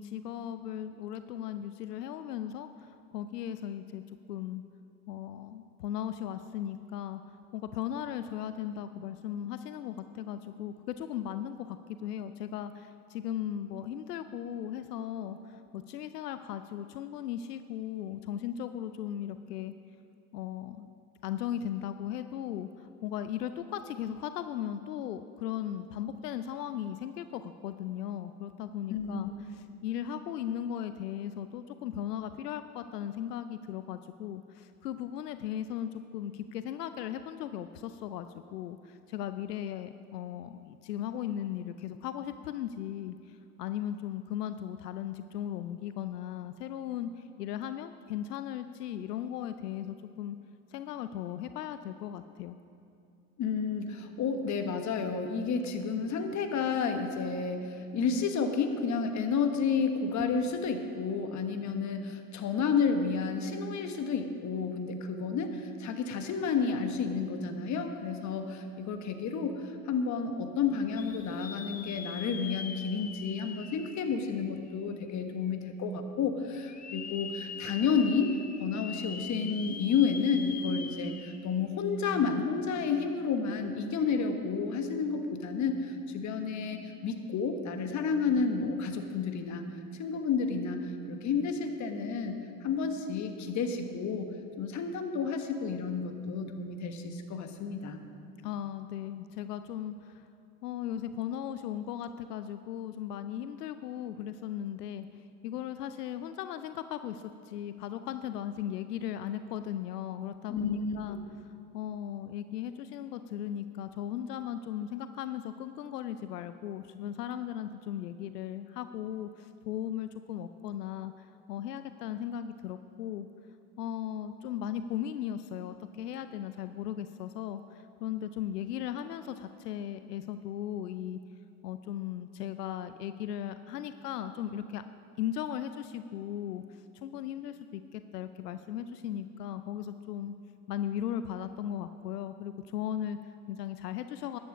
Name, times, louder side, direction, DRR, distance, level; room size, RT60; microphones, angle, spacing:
voice 1, 0.0-4.0 4.3-4.6 5.1-19.7 20.3-20.9 21.2-50.4 50.7-52.6 98.4-100.3 100.6-111.2 111.7-123.3 123.8-131.2 131.6-134.8 135.2-140.3 140.7-144.4, left 10 dB, 85° left, 11 dB, 0.6 m, -37 dB
voice 2, 28.9-29.3 53.4-69.5 69.8-78.3 78.6-89.7 90.0-98.0 110.5-111.0, left 5 dB, 35° left, 6 dB, 1.4 m, -31 dB
sound 1, 71.0-74.9 75.4-75.5 76.6-81.6 81.9-82.0 84.0-84.2, left 5 dB, 20° left, 0.8 m, -43 dB
13.5 x 10.5 x 5.0 m, 2.5 s
hypercardioid pair, 90°, 46 cm